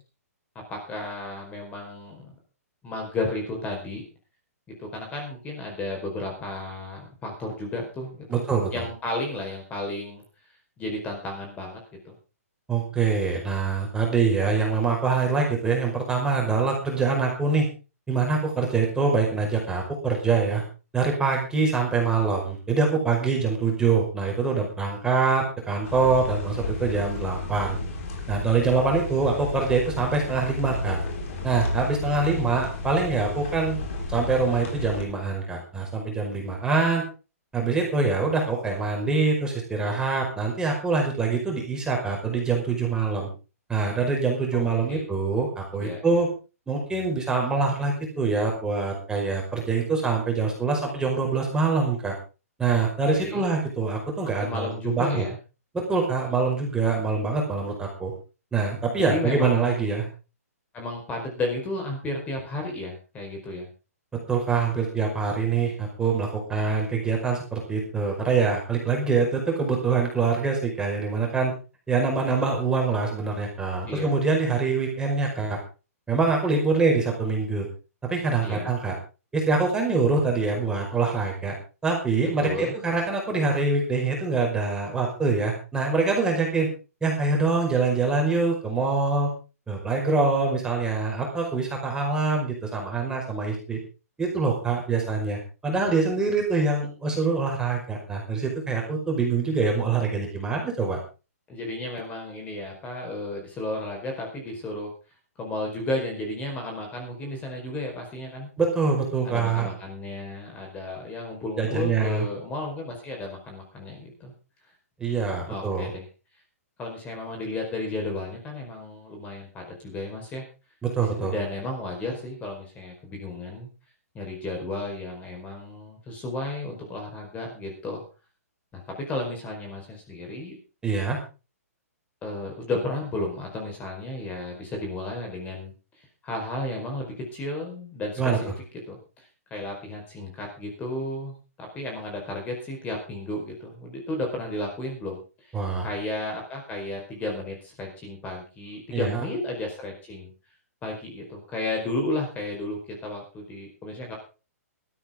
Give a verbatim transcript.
Apakah memang mager itu tadi, gitu, karena kan mungkin ada beberapa faktor juga tuh gitu, Betul betul. yang paling lah, yang paling jadi tantangan banget gitu. Oke, nah tadi ya yang memang aku highlight gitu ya, yang pertama adalah kerjaan aku nih, di mana aku kerja itu bayangin aja Kak, aku kerja ya, dari pagi sampai malam. Jadi aku pagi jam tujuh, nah itu tuh udah berangkat ke kantor dan masuk itu jam delapan. Nah dari jam delapan itu aku kerja itu sampai setengah lima Kak. Nah habis setengah lima paling ya aku kan sampai rumah itu jam limaan Kak. Nah sampai jam limaan, habis itu ya udah aku kayak mandi, terus istirahat, nanti aku lanjut lagi tuh di isya Kak, atau di jam tujuh malam. Nah dari jam tujuh malam Oke, itu, aku iya. itu mungkin bisa melar lagi tuh ya buat kayak kerja itu sampai jam sebelas sampai jam dua belas malam Kak. Nah dari Wih, situlah gitu, aku tuh nggak sampai ada malam waktu juga bangun. ya? Betul Kak, malam juga, malam banget malam menurut aku. Nah tapi Jadi ya memang bagaimana lagi ya. memang padat dan itu hampir tiap hari ya, kayak gitu ya? Betul Kak, hampir tiap hari nih aku melakukan kegiatan seperti itu. Karena ya balik lagi ya, itu tuh kebutuhan keluarga sih Kak, yang di mana kan ya nambah-nambah uang lah sebenarnya Kak. Terus Iya, kemudian di hari weekend-nya Kak, memang aku libur nih di Sabtu Minggu. Tapi iya, kadang-kadang Kak, istri aku kan nyuruh tadi ya buat olahraga. Tapi mereka itu betul. karena kan aku di hari weekday-nya itu nggak ada waktu ya. Nah mereka tuh ngajakin, "Ya ayo dong jalan-jalan yuk ke mall, ke playground misalnya, atau ke wisata alam gitu sama anak, sama istri." Itu loh Kak, biasanya. Padahal dia sendiri tuh yang, oh suruh olahraga. Nah, dari situ kayak aku tuh bingung juga ya mau olahraganya gimana coba? Jadinya memang ini ya, apa, eee, disuruh olahraga tapi disuruh ke mall juga dan jadinya makan-makan mungkin di sana juga ya pastinya kan? Betul betul Ada Kak, makan-makannya, ada ya ngumpul-ngumpul ke jajannya. mall mungkin pasti ada makan-makannya gitu. Iya, Oke betul. deh. Kalau misalnya memang dilihat dari jadwalnya kan emang lumayan padat juga ya, Mas, ya. Betul Se betul. dan emang wajar sih kalau misalnya kebingungan nyari jadwal yang emang sesuai untuk olahraga gitu. Nah, tapi kalau misalnya Masnya sendiri, Iya? eee, udah pernah belum atau misalnya ya bisa dimulailah dengan hal-hal yang emang lebih kecil dan Gimana tuh? spesifik gitu. Kayak latihan singkat gitu, tapi emang ada target sih tiap minggu gitu. Ud itu udah pernah dilakuin belum? Wah, Kayak apa, kayak tiga menit stretching pagi, tiga iya? menit aja stretching pagi gitu. Kayak dulu lah, kayak dulu kita waktu di kalau misalnya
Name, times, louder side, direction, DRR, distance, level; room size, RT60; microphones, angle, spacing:
voice 1, 0.7-2.3 2.8-4.0 4.8-8.4 8.7-10.2 10.8-11.8 12.0-12.1 32.0-32.4 44.5-45.0 45.7-46.2 52.7-52.8 53.1-53.5 54.2-55.4 59.0-60.0 60.7-63.7 73.8-74.2 78.4-78.7 82.4-82.7 101.5-104.9 105.4-108.5 109.2-114.3 115.5-116.1 116.8-120.4 121.0-123.7 124.1-128.0 128.7-128.8 129.1-130.6 132.2-135.7 136.2-138.5 138.9-150.3 150.8-154.1, left 2 dB, 15° left, 2 dB, 4.9 m, -33 dB
voice 2, 8.3-8.9 12.7-17.7 18.1-20.6 20.9-27.8 28.3-31.0 31.4-33.8 34.1-37.0 37.5-43.3 43.7-46.3 46.7-52.2 52.6-55.2 55.7-58.1 58.5-60.0 64.1-71.5 71.9-75.6 76.1-77.7 78.0-78.9 79.3-81.5 81.8-86.7 87.0-89.3 89.7-93.8 94.2-101.0 108.6-109.7 111.6-112.3 115.0-115.9 120.8-121.3 130.8-131.2 138.2-138.4 145.5-145.9 148.9-149.3, right 4 dB, 10° right, 0 dB, 5.3 m, -24 dB
sound 1, 25.8-35.0, left 2 dB, 55° left, 5.3 m, -32 dB
17.5 x 13.5 x 3.8 m, 0.34 s
hypercardioid pair, 135°, 8 cm